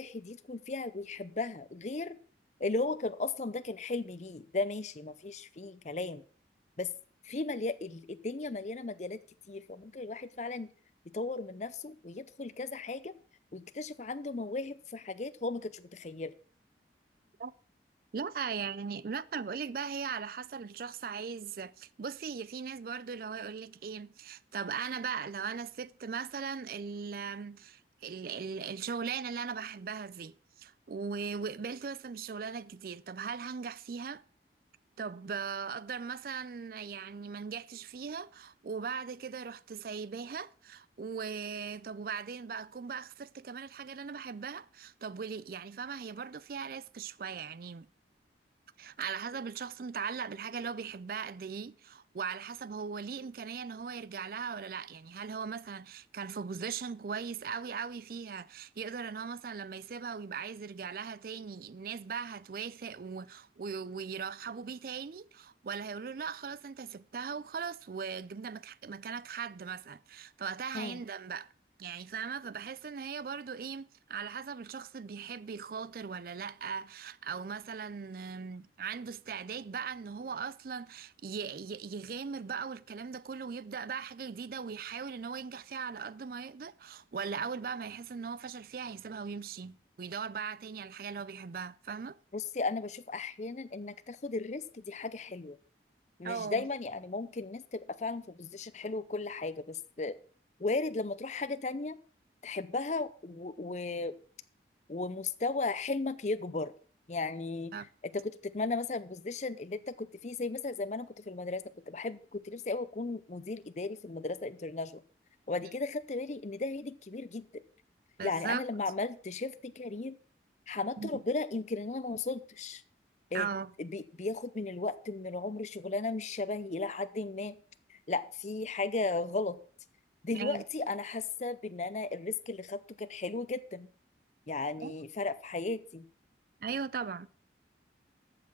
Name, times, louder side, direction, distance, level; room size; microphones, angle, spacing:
voice 1, 0.0-2.1 2.6-6.2 6.8-6.9 7.2-9.2 9.5-10.7 11.1-13.1 13.5-16.3 70.7-71.0 92.3-95.6 96.2-100.2 100.6-102.0 102.4-104.2 104.9-106.7 107.1-107.7 108.1-115.0 115.5-117.6 118.2-120.2 120.7-122.8 123.3-123.5 123.8-127.6 127.9-129.6 130.2-133.9 134.5-136.1, left 3 dB, 40° left, 0.6 m, -35 dB
voice 2, 18.1-34.2 35.0-47.9 48.8-71.5 71.8-92.2 96.2-96.7 107.7-107.9 118.2-118.6 121.0-121.2 123.3-123.7 130.3-130.6 134.8-134.9 136.6-137.3, right 6 dB, 55° right, 0.4 m, -39 dB
14.0 x 6.0 x 6.0 m
head